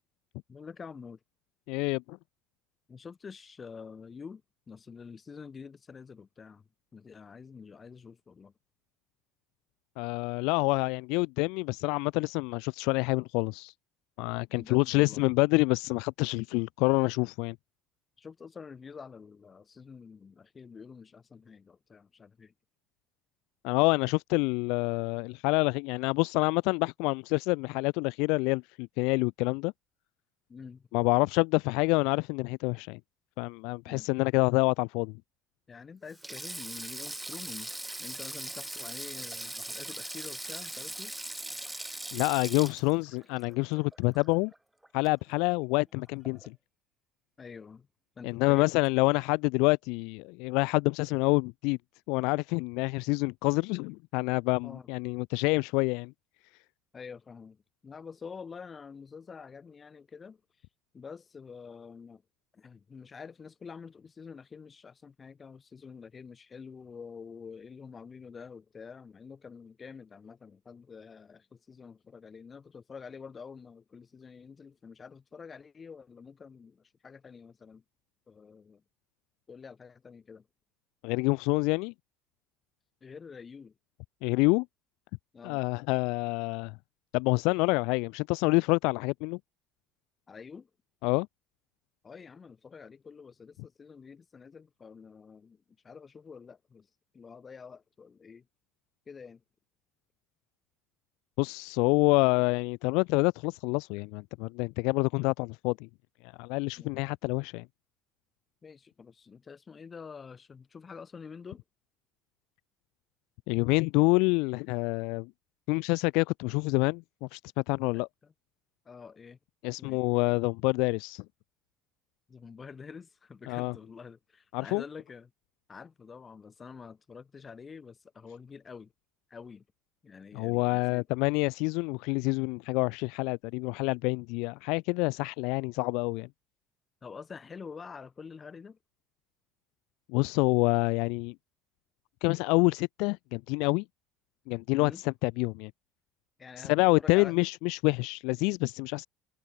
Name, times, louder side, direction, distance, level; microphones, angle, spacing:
voice 1, 0.5-1.2 2.9-4.4 4.7-8.5 14.5-15.2 18.2-22.5 30.5-30.9 33.9-34.1 34.5-34.6 35.7-37.7 38.0-41.1 47.4-47.9 48.2-48.7 54.6-54.9 56.9-60.4 60.9-62.2 62.5-77.8 78.3-78.8 79.5-80.5 83.0-83.7 85.3-85.6 90.3-90.7 92.0-96.9 97.1-98.5 99.1-99.4 106.8-106.9 108.6-111.6 117.9-118.3 118.9-119.4 119.8-120.0 122.3-125.3 125.7-128.9 129.3-129.6 130.0-131.1 137.0-138.8 144.5-145.0 146.4-147.3, left 5 dB, 30° left, 2.2 m, -47 dB
voice 2, 1.7-2.2 10.0-13.7 14.2-17.6 23.6-29.7 30.9-33.0 33.4-35.2 42.1-44.5 44.9-46.5 48.2-51.8 52.1-56.1 81.0-81.9 84.2-84.7 85.4-86.8 87.1-89.4 91.0-91.3 101.4-105.9 106.2-107.7 113.5-115.3 115.7-118.1 119.6-121.2 123.5-123.7 124.5-124.8 130.3-136.3 140.1-141.3 142.2-143.8 144.5-145.7 146.6-149.1, left 29 dB, 65° left, 0.3 m, -27 dB
Sink (filling or washing), 36.1-44.6 44.8-45.1 46.2-46.5, right 1 dB, 10° right, 2.4 m, -40 dB
figure-of-eight pair, 60°, 0 cm